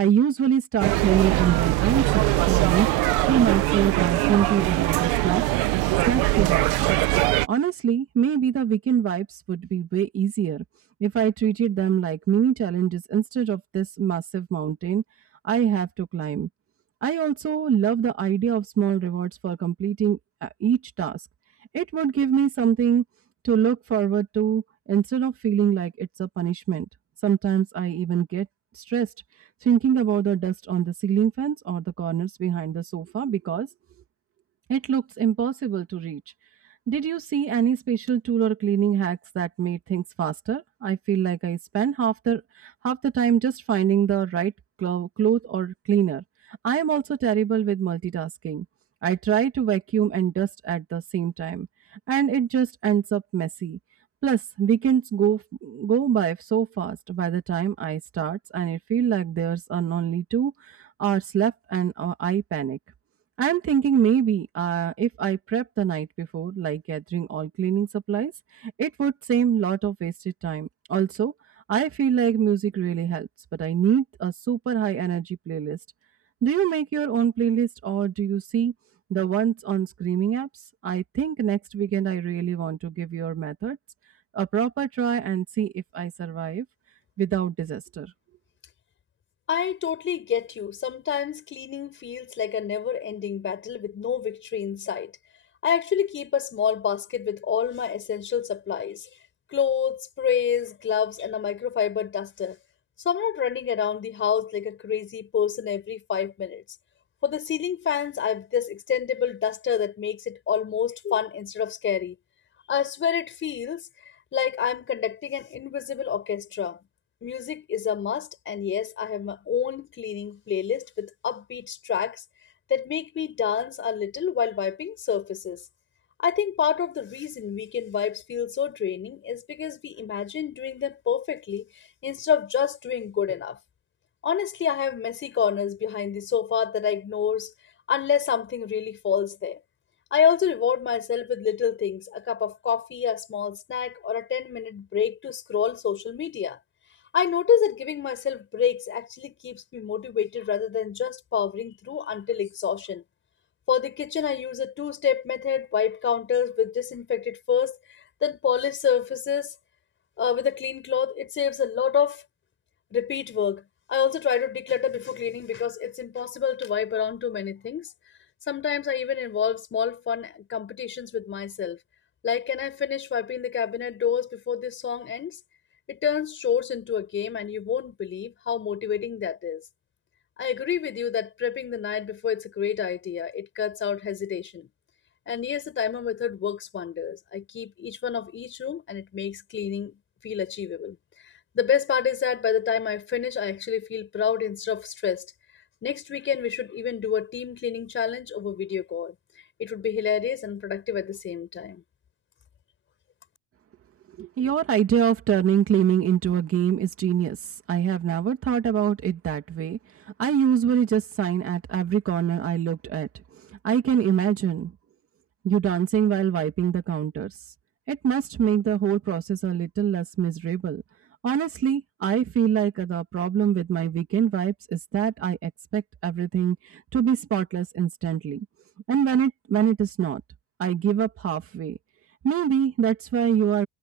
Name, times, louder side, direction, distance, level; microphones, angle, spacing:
voice 1, 0.0-5.4 6.1-6.9 7.5-10.6 11.0-15.0 15.4-16.5 17.0-21.2 21.7-23.0 23.4-24.6 24.9-26.8 27.2-28.5 28.7-29.1 29.6-33.7 34.7-36.2 36.9-44.5 44.8-48.6 49.0-51.7 51.9-53.8 54.2-62.8 63.4-71.3 71.7-75.8 76.4-78.7 79.1-80.5 80.8-83.8 84.3-86.6 87.2-88.1 204.2-207.4 207.7-213.1 213.5-214.7 215.4-217.4 217.9-220.8 221.2-228.5 228.9-230.2 230.6-231.8 232.2-233.7, right 9 dB, 35° right, 2.6 m, -24 dB
sound 1, 0.8-7.5, right 20 dB, 90° right, 0.9 m, -22 dB
voice 2, 89.5-95.1 95.6-99.1 99.5-102.6 103.0-106.6 107.2-112.2 112.7-113.9 114.3-116.8 117.2-122.2 122.7-125.6 126.2-131.7 132.0-133.6 134.2-137.5 137.9-139.6 140.1-146.6 147.1-153.0 153.7-157.8 158.2-159.5 160.2-162.2 162.9-163.6 163.9-167.9 168.5-171.8 172.2-175.4 175.9-179.6 180.4-184.7 185.3-190.0 190.2-191.0 191.5-195.3 195.8-199.1 199.6-201.8, left 8 dB, 30° left, 6.0 m, -27 dB
cardioid pair, 170°, 36 cm